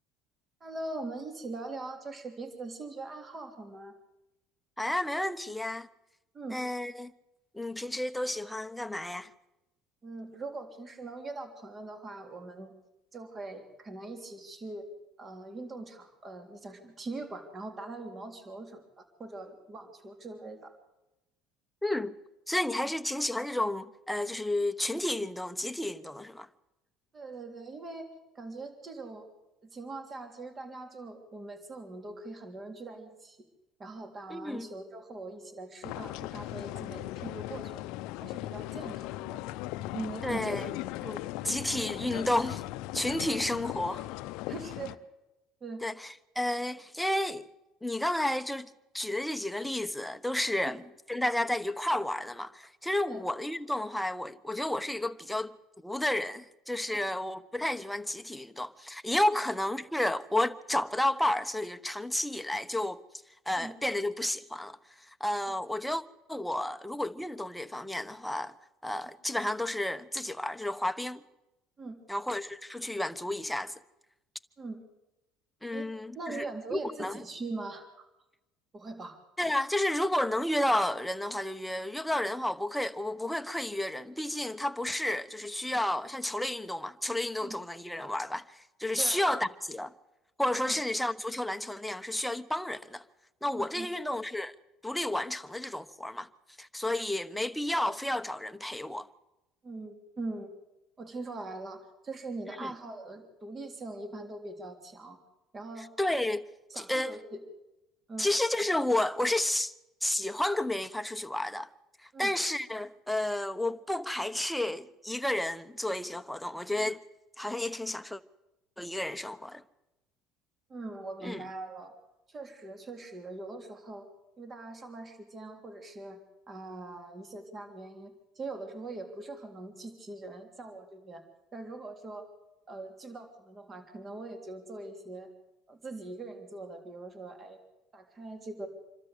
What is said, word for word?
Hello，我们一起聊聊就是彼此的兴趣爱好好吗？好呀，没问题呀。嗯那你平时都喜欢干嘛呀？嗯，如果平时能约到朋友的话，我们就会可能一起去呃运动场，呃那叫什么体育馆，然后打打羽毛球什么的，或者网球之类的。嗯，所以你还是挺喜欢这种呃，就是群体运动、集体运动的是吗？对对对，因为感觉这种情况下，其实大家就我每次我们都可以很多人聚在一起，然后打完完嗯，球之后一起来吃饭、喝咖啡，基本一天就过去了，感觉还是比较健康的。嗯，你觉得对，呢？集体运动、群体生活。是，对，对，呃，因为你刚才就举的这几个例子都是嗯，跟大家在一块儿玩儿的嘛。其实我的对，运动的话，我我觉得我是一个比较独的人，就是我不太喜欢集体运动，也有可能是我找不到伴儿，所以就长期以来就呃变得就不喜欢了。呃，我觉得我如果运动这方面的话，呃，基本上都是自己玩儿，就是滑冰，嗯然后或者是出去远足一下子。嗯，诶，嗯，就是那你远足如果能。也自己去吗？不会吧？对呀，就是如果能约到人的话就约，约不到人的话，我不可以，我不会刻意约人，毕竟它不是就是需要像球类运动嘛，球类运动总不能一个人玩儿吧，就是需对，要打折，或者说甚至嗯像足球、篮球那样是需要一帮人的。那我这些运嗯动是独立完成的这种活儿嘛，所以没必要非要找人陪我。嗯嗯，我听出来了，就是你的爱好的独立性一般都比较强，然后对，享呃，受的比其实嗯就是我我是喜喜欢跟别人一块儿出去玩儿的，但嗯是呃，我不排斥一个人做一些活动，我觉得好像也挺享受一个人生活的。嗯，我明嗯白了，确实确实，有的时候因为大家上班时间或者是啊、一些其他的原因，其实有的时候也不是很能聚齐人，像我这边。但如果说呃聚不到朋友的话，可能我也就做一些呃自己一个人做的，比如说哎打开这个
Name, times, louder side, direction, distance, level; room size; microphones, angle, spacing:
voice 1, 0.6-3.9 6.3-6.6 10.0-12.7 13.1-14.9 15.2-20.7 22.8-22.9 27.1-28.1 28.4-29.3 29.6-33.4 33.8-37.8 38.2-39.5 39.9-40.8 43.3-43.4 44.5-45.0 45.6-45.9 50.6-50.8 53.1-53.3 56.9-57.0 63.6-63.7 65.5-65.6 71.8-72.0 74.6-74.8 75.7-78.1 78.7-79.2 87.4-87.6 89.0-89.3 90.6-90.8 93.5-93.9 99.6-100.5 101.0-105.2 105.5-105.9 106.7-107.4 108.1-108.3 112.1-112.3 120.7-121.9 122.3-124.1 124.4-126.2 126.5-131.2 131.5-132.3 132.7-135.3 135.7-137.6 137.9-138.7, right 2 dB, 35° right, 3.4 m, -42 dB
voice 2, 4.8-5.9 6.5-7.1 7.5-9.3 21.8-22.2 22.5-26.5 34.3-34.7 40.2-40.7 41.0-42.6 42.9-44.0 45.8-47.5 47.8-50.8 51.1-55.5 55.8-63.0 63.5-64.8 65.1-66.0 66.3-68.5 68.8-71.2 72.1-73.8 75.6-76.4 76.7-77.2 79.4-89.9 90.4-93.0 93.4-94.5 94.8-96.3 96.6-99.1 102.6-102.7 105.8-106.5 106.8-107.2 108.2-109.7 110.0-111.7 112.0-117.0 117.4-118.2 118.8-119.6 121.2-121.4, left 1 dB, 5° left, 1.1 m, -31 dB
sound 1, 35.8-45.0, left 16 dB, 75° left, 0.6 m, -38 dB
26.5 x 13.0 x 8.2 m
supercardioid pair, 85°, 0 cm